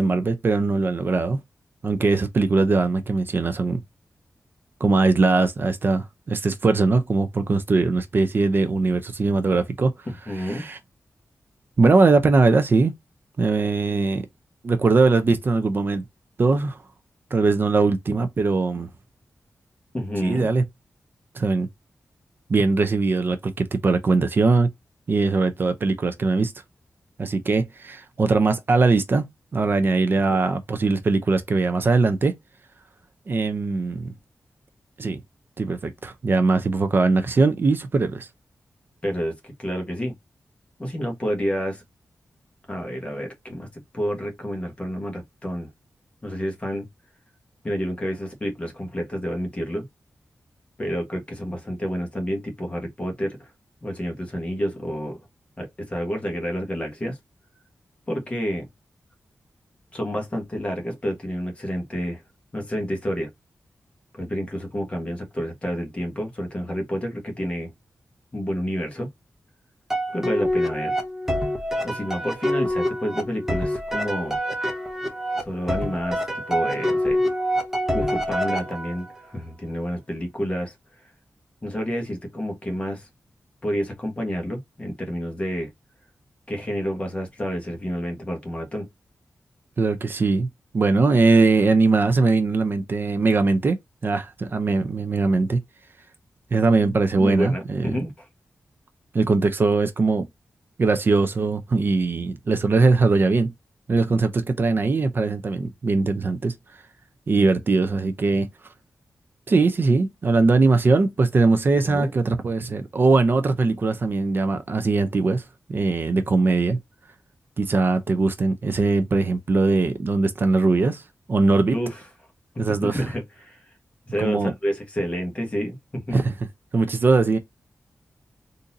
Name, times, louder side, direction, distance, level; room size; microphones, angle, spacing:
voice 1, 0.0-1.4 1.8-3.8 4.8-9.9 10.4-10.8 11.8-12.9 13.4-14.3 14.6-16.0 16.4-16.8 17.3-18.9 20.2-20.6 21.3-21.7 22.5-24.7 25.1-26.5 27.2-29.2 29.5-32.3 33.3-34.1 35.0-35.2 35.6-38.3 89.8-90.5 90.7-95.6 96.5-97.9 99.1-100.3 100.8-103.5 103.9-106.5 107.3-108.5 109.5-115.4 115.7-116.8 117.6-121.0 121.3-121.8 122.6-123.1 124.2-124.5 126.1-126.3 126.7-127.4, right 3 dB, 40° right, 0.5 m, -21 dB
voice 2, 10.1-10.7 19.9-20.5 30.3-30.6 39.0-40.1 40.8-41.8 42.7-45.7 46.2-46.9 47.6-49.8 50.8-53.5 53.8-55.2 55.6-57.2 58.1-58.7 59.9-62.2 62.5-63.3 64.1-67.7 68.3-69.1 70.1-71.0 71.8-74.4 75.4-77.2 77.9-80.7 81.0-81.1 81.6-83.1 83.6-85.7 86.5-88.9 97.2-98.3 111.8-112.1 121.7-122.0 122.5-123.6 124.1-126.2, equal, 25° left, 1.2 m, -29 dB
sound 1, 69.9-79.2, equal, 5° right, 0.8 m, -26 dB
3.8 x 2.7 x 2.6 m
wide cardioid pair, 165°, 5 cm